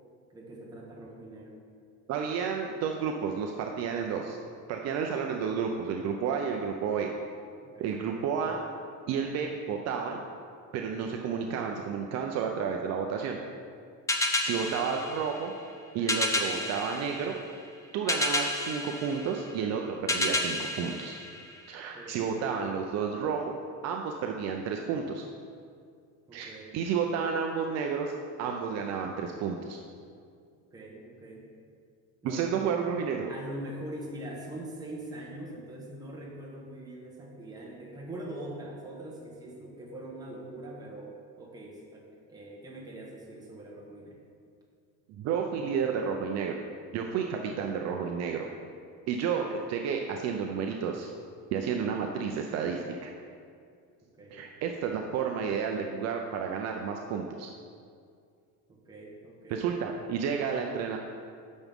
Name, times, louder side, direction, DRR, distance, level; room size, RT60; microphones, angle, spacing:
voice 1, 0.3-1.6 7.7-8.0 21.9-22.2 26.3-26.7 30.7-31.5 32.2-32.5 33.3-44.3 54.2-54.4 58.7-59.6, right 1 dB, 10° right, -3 dB, 1.2 m, -43 dB
voice 2, 2.1-4.4 4.7-7.1 7.8-8.6 9.1-10.2 10.7-13.4 14.4-15.5 15.9-17.3 17.9-21.2 21.7-23.5 23.8-25.2 26.3-28.1 28.4-29.8 32.2-33.3 45.2-46.6 46.9-48.5 49.1-51.1 51.5-53.1 54.3-57.5 59.5-61.0, right 6 dB, 50° right, 2 dB, 0.5 m, -31 dB
sound 1, 14.1-21.9, left 1 dB, 10° left, 0.4 m, -32 dB
9.4 x 6.1 x 3.5 m, 2.2 s
cardioid pair, 175°, 34 cm